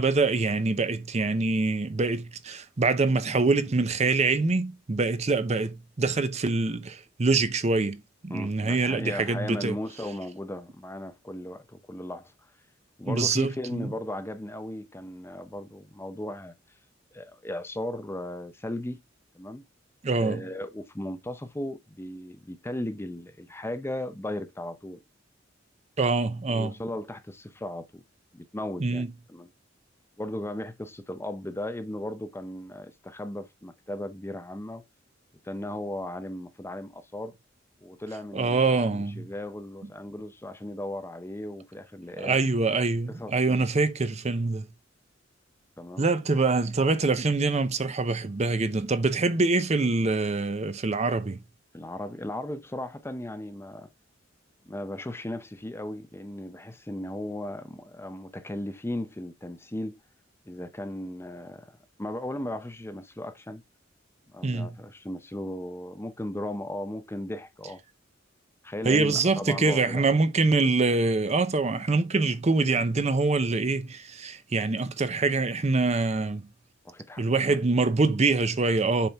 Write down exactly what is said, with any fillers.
بدأ يعني بقت يعني بقت بعد ما اتحولت من خيال علمي بقت لا بقت دخلت في اللوجيك شوية مم. ان هي لا دي هي حاجات حياة بت ملموسة وموجودة معانا في كل وقت وكل لحظة. برضه في بالظبط. فيلم برضه عجبني قوي، كان برضه موضوع إعصار ثلجي، تمام. اه آه، وفي منتصفه بي- بيتلج ال- الحاجة دايركت على طول، اه اه بيوصلها لتحت الصفر على طول، بتموت يعني، امم تمام. برضه كان بيحكي قصة الأب ده، ابنه برضه كان استخبى في مكتبة كبيرة عامة، وتناه هو عالم، المفروض عالم آثار، وطلع من من اه شيكاغو لوس أنجلوس عشان يدور عليه، وفي الآخر لقاه. ايوه ايوه قصص ايوه انا قصص فاكر الفيلم ده. تمام. لا بتبقى طبيعة الافلام دي انا بصراحة بحبها جدا. طب بتحب ايه في ال- في العربي؟ العربي العربي بصراحة يعني ما ما بشوفش نفسي فيه قوي، لأن بحس إن هو م- متكلفين في التمثيل. إذا كان آه، ما بقول ما بيعرفوش يمثلوا أكشن، ما امم بيعرفوش يمثلوا، ممكن دراما اه ممكن ضحك اه خيال هي علمي لا بالظبط طبعا كده. رعب احنا لا. ممكن ال اه طبعا احنا ممكن الكوميدي عندنا هو اللي ايه، يعني اكتر حاجة احنا واخد حقه الواحد شوية. مربوط بيها شوية اه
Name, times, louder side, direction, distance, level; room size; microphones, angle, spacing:
voice 1, 0.0-9.7 13.1-13.9 20.0-20.4 26.0-26.7 28.8-29.1 38.3-39.3 42.2-44.7 46.0-51.4 64.4-64.7 68.8-76.5 77.2-79.1, right 3 dB, 35° right, 0.6 m, -25 dB
voice 2, 8.3-12.3 13.0-16.6 17.1-19.0 19.3-19.7 20.2-25.0 26.5-28.0 28.3-29.5 30.2-34.8 35.4-37.3 37.8-42.4 43.1-43.6 45.8-46.1 51.7-53.9 54.6-60.0 60.5-63.6 64.3-67.8 68.6-70.1 76.8-77.6, left 1 dB, 15° left, 0.6 m, -36 dB
7.0 x 4.2 x 3.4 m
head